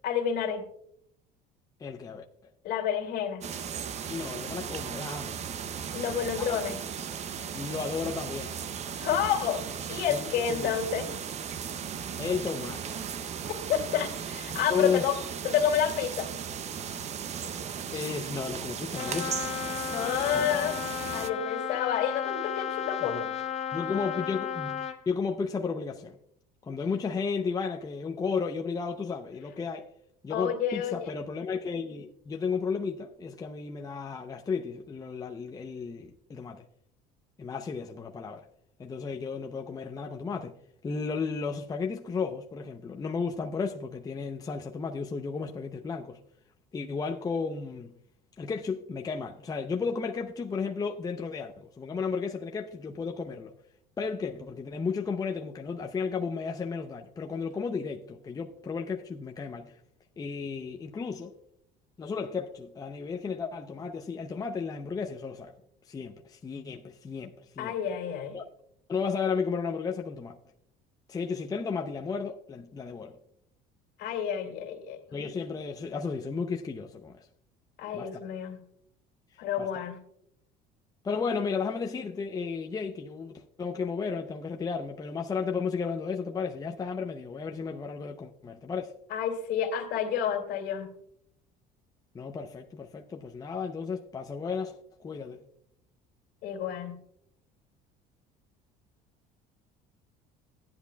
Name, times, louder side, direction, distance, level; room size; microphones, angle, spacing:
voice 1, 0.0-0.6 2.6-3.4 5.9-6.8 9.0-11.1 13.7-15.2 15.4-16.3 19.9-20.8 21.1-23.3 30.3-31.2 67.6-68.4 74.0-75.0 77.8-78.6 79.4-80.0 89.1-90.9 96.4-97.0, left 8 dB, 70° left, 2.4 m, -29 dB
voice 2, 1.8-2.3 4.1-5.4 6.4-6.6 7.5-8.6 10.1-10.7 12.2-13.0 14.5-15.1 17.4-17.5 17.9-19.3 20.3-20.5 23.0-23.3 23.7-24.8 25.1-26.2 26.6-29.9 30.2-36.6 37.4-38.4 38.8-40.5 40.8-46.2 46.7-47.9 48.4-53.5 54.0-59.7 60.2-61.3 62.0-65.5 65.9-67.7 68.3-68.4 68.9-70.4 71.1-73.2 75.1-77.3 77.9-78.2 79.6-79.8 81.0-89.0 92.1-95.4, left 5 dB, 20° left, 0.7 m, -33 dB
sound 1, 3.4-21.3, right 7 dB, 40° right, 0.6 m, -36 dB
Trumpet, 18.9-25.0, left 10 dB, 40° left, 1.2 m, -34 dB
15.0 x 10.0 x 2.3 m
cardioid pair, 125°, 18 cm